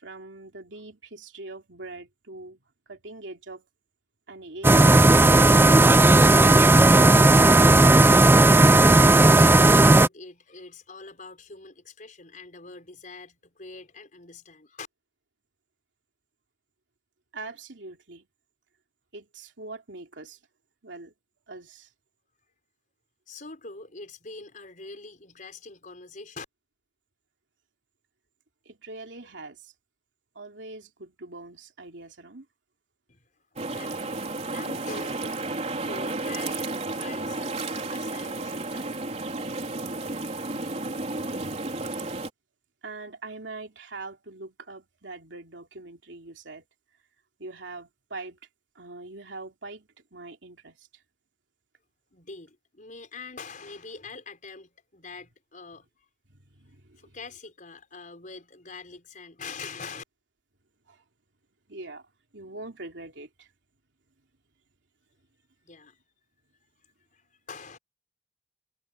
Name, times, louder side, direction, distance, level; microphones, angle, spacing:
voice 1, 0.0-2.6 2.9-3.7 4.3-7.7 17.3-18.3 19.1-20.4 20.8-21.1 21.5-21.9 28.6-29.7 30.3-32.5 42.8-46.6 47.4-48.4 48.7-51.0 56.3-57.2 60.9-61.0 61.7-62.1 62.3-63.5, right 3 dB, 85° right, 3.0 m, -42 dB
sound 1, 4.6-10.1, right 2 dB, 10° right, 0.4 m, -15 dB
voice 2, 8.9-14.9 23.3-26.5 33.1-33.3 33.6-35.5 35.8-39.1 52.1-56.1 57.0-60.0 65.6-66.0 67.1-67.8, left 3 dB, 45° left, 5.3 m, -44 dB
sound 2, 33.6-42.3, right 2 dB, 40° right, 3.8 m, -32 dB
head